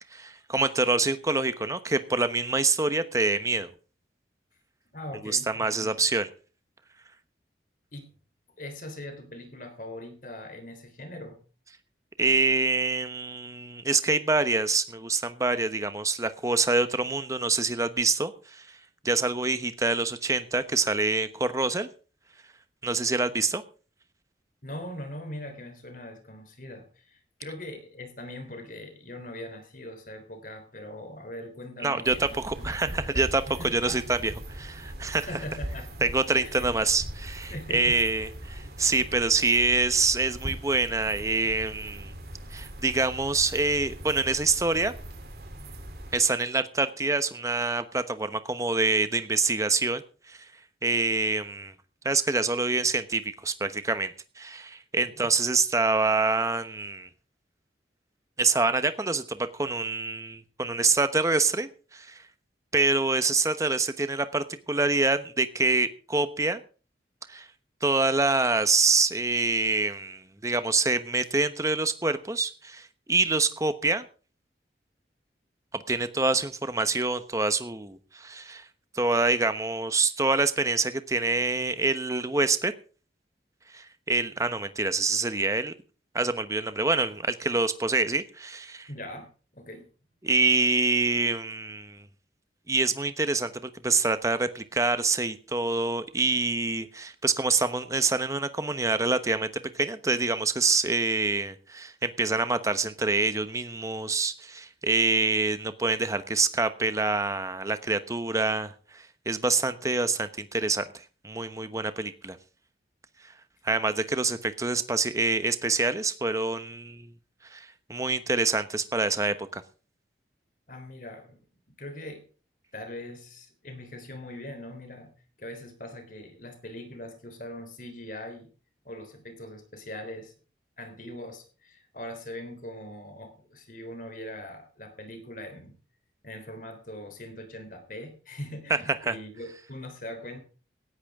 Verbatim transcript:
Como el terror psicológico, ¿no? Que por la misma historia te dé miedo. Ah, Me ok, gusta más esa entiendo. opción. ¿Y esa sería tu película favorita en ese género? Em, es que hay varias, me gustan varias, digamos, La Cosa de Otro Mundo, no sé si la has visto, ya es algo viejita de los ochenta que sale con Russell, no sé si la has visto. No, no, no, mira que me suena desconocida. Creo que es también porque yo no había nacido esa época, pero a ver, No, yo cuéntame. tampoco, yo tampoco, yo no soy tan viejo, tengo treinta nomás. Eh, sí, pero sí es, es muy buena. Em, digamos, eh, bueno, en esa historia están en la Antártida, es una plataforma como de, de investigación. em, sabes que ya solo viven científicos prácticamente. Entonces estaban, estaban allá cuando se topa con un, con un extraterrestre, pero ese extraterrestre tiene la particularidad de que copia todas las, em, digamos, se mete dentro de los cuerpos y los copia, obtiene toda su información, toda su, toda, digamos, toda la experiencia que tiene el huésped. El, ah, no, mentiras, ese sería él. Ah, se me olvidó el nombre. Bueno, el, al que los posee, ¿sí? Ya, ok. Y, mm, y es muy interesante porque pues trata de replicarse y todo. Y pues como estamos, están en una comunidad relativamente pequeña, entonces digamos que es, eh, empiezan a matarse entre ellos mismos. Eh, no pueden dejar que escape la, la criatura. Es bastante, bastante interesante. Muy, muy buena película. Además de que los efectos espaci- eh, especiales fueron muy interesantes para esa época. Ah, mira, creo que tal vez envejeció muy bien, ¿no? Mira, que a veces pasa que las películas que usaron C G I o los efectos especiales antiguos ahora se ven como si uno viera la película en, en el formato ciento ochenta p y uno se da cuenta.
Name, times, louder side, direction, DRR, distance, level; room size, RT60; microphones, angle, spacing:
voice 1, 0.1-3.7 5.2-6.3 12.2-18.8 19.0-21.9 22.8-23.6 31.8-35.3 36.0-42.1 42.5-44.9 46.1-50.0 50.3-50.5 50.8-51.7 52.0-57.1 58.4-62.2 62.7-66.6 67.3-67.5 67.8-74.0 75.7-78.6 78.9-82.7 83.7-85.7 86.1-88.9 90.2-92.0 92.7-99.5 99.7-110.8 111.2-112.4 113.6-117.1 117.5-119.6 139.0-139.1, right 3 dB, 20° right, 11 dB, 1.0 m, -26 dB
voice 2, 4.9-6.1 7.9-8.1 8.6-11.4 24.6-32.6 32.9-34.1 35.2-36.0 36.4-36.7 37.5-38.0 55.0-55.3 88.9-89.3 89.5-89.8 120.7-121.4 121.8-122.2 122.7-125.1 125.4-128.5 128.9-130.3 130.8-135.8 136.2-140.4, left 1 dB, 45° left, 7 dB, 3.6 m, -41 dB
sound 1, 32.0-46.2, right 1 dB, 60° right, 3.3 m, -40 dB
17.5 x 13.5 x 3.7 m, 0.37 s
head